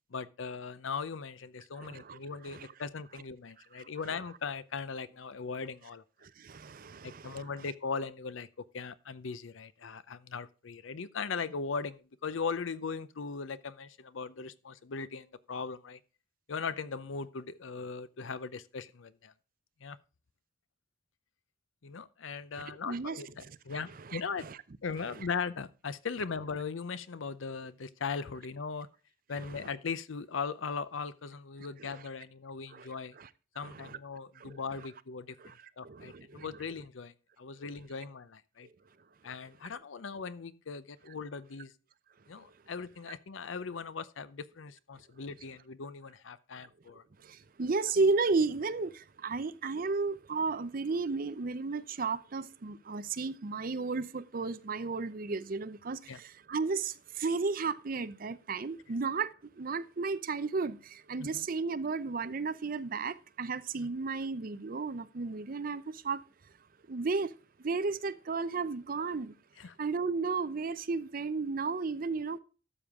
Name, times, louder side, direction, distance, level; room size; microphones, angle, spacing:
voice 1, 0.1-6.0 7.0-8.5 8.7-16.0 16.5-19.3 19.8-20.0 21.8-23.3 23.6-24.5 24.8-28.9 29.3-33.1 33.6-38.7 39.2-41.7 42.3-47.0 56.1-56.2 61.2-61.5 69.6-69.8, left 5 dB, 85° left, 0.6 m, -39 dB
voice 2, 1.8-2.7 3.8-3.9 6.2-7.5 22.6-23.6 23.9-24.6 29.4-29.6 31.8-32.0 32.7-33.3 33.6-34.0 34.4-34.9 35.4-36.5 42.4-42.5 47.2-66.2 66.9-67.3 67.6-69.3 69.8-72.4, right 4 dB, 45° right, 0.6 m, -34 dB
12.5 x 6.9 x 3.6 m
head